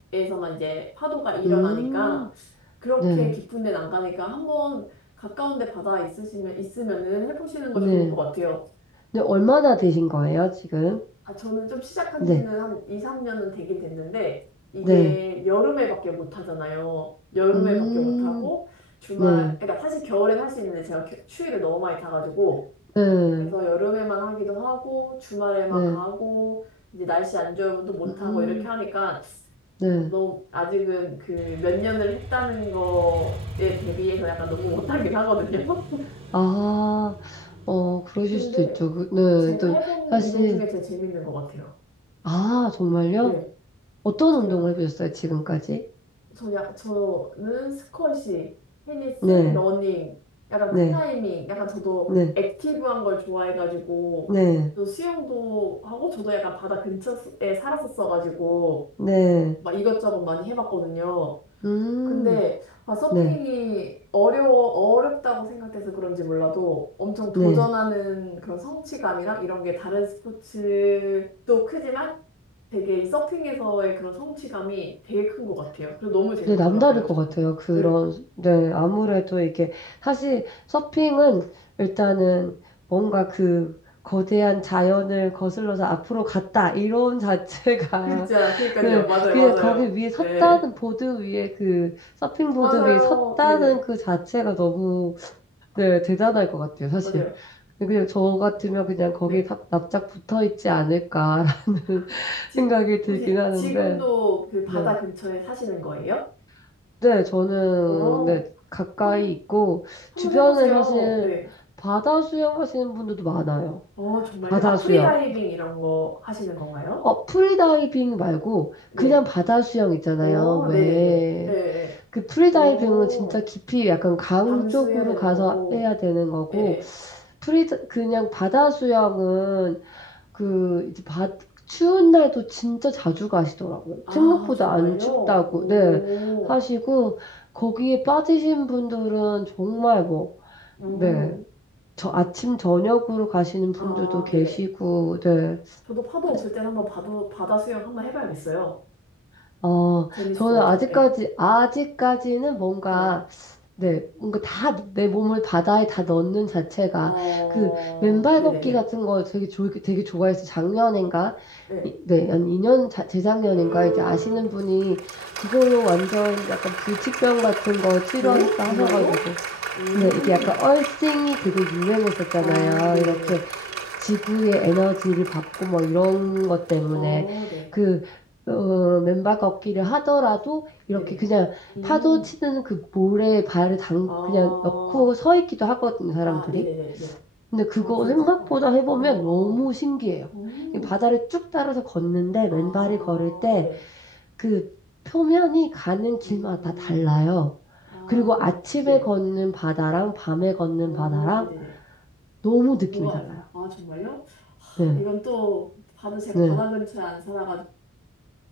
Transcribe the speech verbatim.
에서만 이제 파도가 일어나니까 음. 그렇게 네. 깊은 데는 안 가니까 한번 가까운 데 바다 있으시면 있으면은 해보시는 거 좋을 것 네. 같아요. 근데 얼마나 되신 거예요, 지금? 아, 저는 좀 시작한 네. 지는 한 이, 삼 년은 되긴 됐는데, 네. 이게 여름에밖에 못 하잖아요. 여름에밖에 못 음. 하고, 주말, 네. 그러니까 사실 겨울엔 할 수 있는데 제가 겨- 추위를 너무 많이 타가지고, 네. 그래서 여름에만 하기도 하고, 주말에만 네. 가고, 이제 날씨 안 좋으면 또 못 하고 이렇게 음. 하니까, 네. 너무 아직은 그 몇 년을 했다는 거에 대비해서 약간 너무 못하긴 하거든요. 아, 어, 그러실 수도 근데 있죠. 그, 네. 제가 또, 해본 운동 중에 사실, 제일 재밌는 것 같아요. 아, 정말요? 네. 어떤 운동을 제가 해보셨어요, 지금까지? 저 야, 저는 스쿼시, 테니스, 네. 러닝, 약간 네. 클라이밍, 약간 저도 네. 액티브한 걸 좋아해가지고 네. 또 수영도 하고 저도 약간 바다 근처에 살았었어가지고 네. 막 이것저것 많이 해봤거든요. 음. 근데 아, 네. 서핑이 어려워 어렵다고 생각해서 그런지 몰라도 엄청 네. 도전하는 그런 성취감이랑 이런 게 다른 스포츠도 크지만 되게 이 서핑에서의 그런 성취감이 되게 큰 것 같아요. 그래서 너무 근데 남다를 재밌더라고요, 것 저는. 같아요. 네. 그런, 네, 아무래도 이게, 사실 서핑은 일단은 뭔가 그 거대한 자연을 거슬러서 앞으로 갔다, 이런 자체가, 진짜, 그러니까요. 네, 맞아요, 그냥 거기 맞아요. 위에 네. 섰다는 보드 위에 그, 서핑보드 위에 맞아요. 섰다는 네네. 그 자체가 너무, 네, 대단할 것 같아요, 사실. 맞아요. 그냥 저 같으면 그냥 거기 네. 납- 납작 붙어 있지 않을까라는 지, 생각이 들긴 혹시 하는데, 지금도 그 바다 네. 근처에 사시는 거예요? 네, 저는, 어, 네, 가까이 한, 있고, 한번 주변에 해보세요. 사실 네. 바다 수영하시는 분들도 많아요. 어, 정말요? 바다 아, 수영. 프리다이빙 이런 거 하시는 건가요? 어, 프리다이빙 말고, 그냥 네. 바다 수영 있잖아요. 어, 네네네. 왜, 네. 그 프리다이빙은 진짜 오, 깊이 약간 강 담수해야 쪽으로 되는 가서 거고. 해야 되는 거고, 네. 프리, 그냥 바다 수영은 그, 이제 바, 추운 날도 진짜 자주 가시더라고요. 아, 생각보다 안 정말요? 춥다고, 네, 오, 하시고, 거기에 빠지신 분들은 정말 뭐, 네, 음. 저 아침, 저녁으로 가시는 분들도 아, 네네. 계시고, 네. 저도 파도 없을 때 한번 바도, 바다 수영 한번 해봐야겠어요. 어, 재밌을 것 저는 같아요. 네. 아직까지, 아직까지는 네. 뭔가, 네, 뭔가 다 내 몸을 바다에 다 넣는 자체가 그 어, 맨발 걷기 네네네. 같은 거 되게 좋, 되게 좋아해서 작년인가? 네. 이- 네, 한 이 년, 자, 재작년인가? 이제 아시는 분이 그걸로 완전 약간 불치병 같은 거 오, 치료하셨다 정말요? 하셔가지고. 네, 이게 약간 음. 얼싱이 되게 아, 유명했었잖아요. 이렇게 네네네. 지구의 에너지를 받고 뭐 이런 것 때문에 어, 네. 그 어, 맨발 걷기를 하더라도 이렇게 네네. 그냥 파도 음. 치는 그 모래에 발을 당 그냥 넣고 아, 서 있기도 하거든요, 아, 사람들이. 네네네. 네. 근데 아, 그거 진짜요? 생각보다 해보면 어, 너무 신기해요. 이 음. 바다를 쭉 따라서 걷는데 맨발이 걸을 아, 때 네. 그 표면이 가는 길마다 다 음. 달라요. 그리고 아, 아침에 네. 걷는 바다랑 밤에 걷는 어, 바다랑 네네네. 너무 느낌이 우와. 달라요. 아, 정말요? 하, 네, 이건 또, 바다, 제가 네. 바다 근처에 안 살아가지고,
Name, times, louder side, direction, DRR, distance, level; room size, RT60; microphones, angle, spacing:
voice 1, 0.1-2.2 2.8-4.9 5.2-8.6 11.3-14.4 14.7-18.6 19.0-22.6 23.5-26.6 26.9-29.2 29.8-33.3 33.6-36.0 38.3-38.8 39.5-41.7 43.2-43.4 44.4-44.6 46.3-48.5 48.9-50.2 50.5-54.3 54.8-58.8 59.6-61.3 62.1-72.1 72.7-77.3 77.7-77.9 88.0-89.9 90.2-90.6 92.6-93.8 97.0-97.3 99.3-99.4 102.5-102.7 103.1-103.3 103.6-106.2 107.9-108.4 109.0-109.3 110.2-111.4 114.0-117.0 118.9-119.1 120.2-121.2 121.5-121.9 122.5-123.4 124.5-125.8 126.5-126.8 134.1-136.5 140.8-141.4 143.8-144.5 145.9-148.7 150.2-151.0 152.9-153.2 157.0-158.8 161.7-161.9 168.2-169.2 169.8-170.6 172.4-173.4 176.9-177.7 180.9-181.2 181.8-182.3 184.1-185.1 186.2-187.1 187.8-188.1 188.4-188.5 188.9-189.6 190.3-191.0 192.5-193.8 196.2-197.0 197.9-198.4 198.8-199.0 200.8-201.7 202.9-203.2 203.5-204.2 204.6-205.7 206.0-207.6, left 2 dB, 75° left, -2 dB, 5.1 m, -25 dB
voice 2, 1.4-2.3 3.0-3.3 7.7-8.2 9.1-11.0 12.2-12.4 14.8-15.1 17.5-18.5 19.2-19.6 23.0-23.5 25.7-26.0 28.0-28.7 29.8-30.1 36.3-39.8 40.1-40.6 42.2-43.3 44.0-45.8 49.2-49.6 50.7-51.0 52.1-52.3 54.3-54.7 59.0-59.6 61.6-62.4 63.1-63.4 67.3-67.7 76.5-81.4 81.8-82.6 82.9-83.7 84.0-89.0 89.3-92.1 92.4-93.0 93.4-95.3 95.8-97.2 97.8-100.0 100.3-104.0 104.7-104.9 107.0-108.4 108.7-111.3 111.8-113.8 114.5-115.1 117.0-118.7 119.0-121.5 122.1-123.4 123.7-131.3 131.7-135.0 135.3-136.0 136.5-140.3 140.9-141.4 142.0-145.6 149.6-153.2 153.8-169.3 169.9-173.7 174.0-178.2 178.5-180.6 180.9-186.6 187.5-190.3 190.7-193.7 194.4-194.6 195.1-197.5 198.1-201.5 202.4-203.4 204.8-205.0 206.3-206.6, equal, 15° left, 5 dB, 2.0 m, -21 dB
Motorcycle, 31.4-39.0, right 1 dB, 25° right, 2.8 m, -36 dB
Applause, 163.4-177.5, right 5 dB, 85° right, 2.7 m, -31 dB
16.0 x 8.8 x 2.9 m, 0.32 s
head